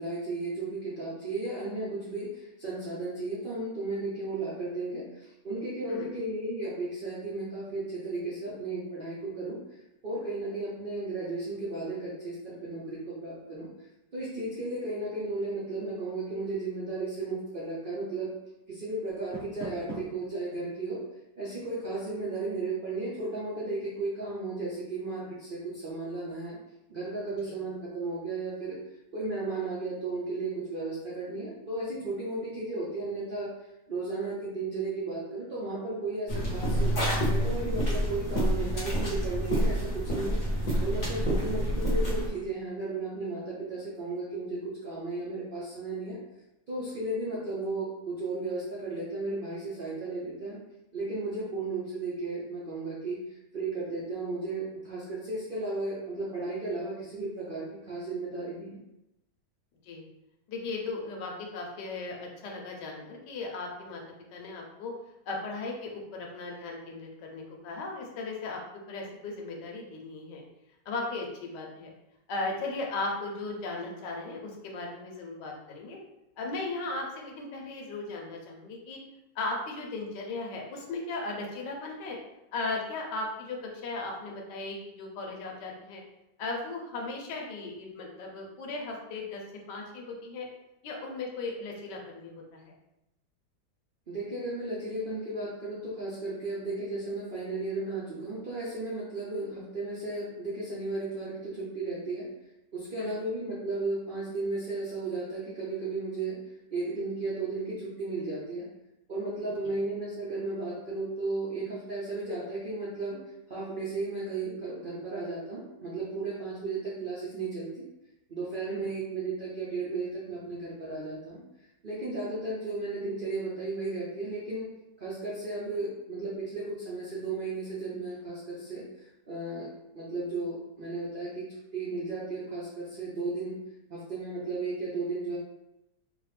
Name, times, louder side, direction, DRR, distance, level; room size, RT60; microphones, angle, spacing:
voice 1, 0.0-9.6 10.0-13.7 14.1-18.3 18.7-21.0 21.4-26.6 26.9-28.8 29.1-33.5 33.9-36.9 37.3-40.4 40.8-46.2 46.7-50.6 50.9-53.2 53.5-58.8 94.1-102.3 102.7-106.4 106.7-108.6 109.1-113.2 113.5-117.8 118.3-121.4 121.8-124.7 125.0-131.5 131.7-133.6 133.9-135.4, right 3 dB, 75° right, -6 dB, 0.5 m, -34 dB
Door, 19.0-20.3, right 2 dB, 40° right, 1.1 m, -41 dB
sound 1, 36.3-42.3, equal, 45° left, 0.6 m, -28 dB
voice 2, 41.1-41.4 59.8-60.1 60.5-64.0 64.3-64.9 65.3-68.6 68.9-70.4 70.9-71.9 72.3-76.0 76.4-79.0 79.3-82.2 82.5-86.0 86.4-89.4 89.7-90.5 90.8-92.7 103.0-103.1 109.6-109.7 118.7-118.8, left 3 dB, 70° left, 0 dB, 1.3 m, -37 dB
4.0 x 2.0 x 3.2 m, 0.90 s
omnidirectional pair, 2.0 m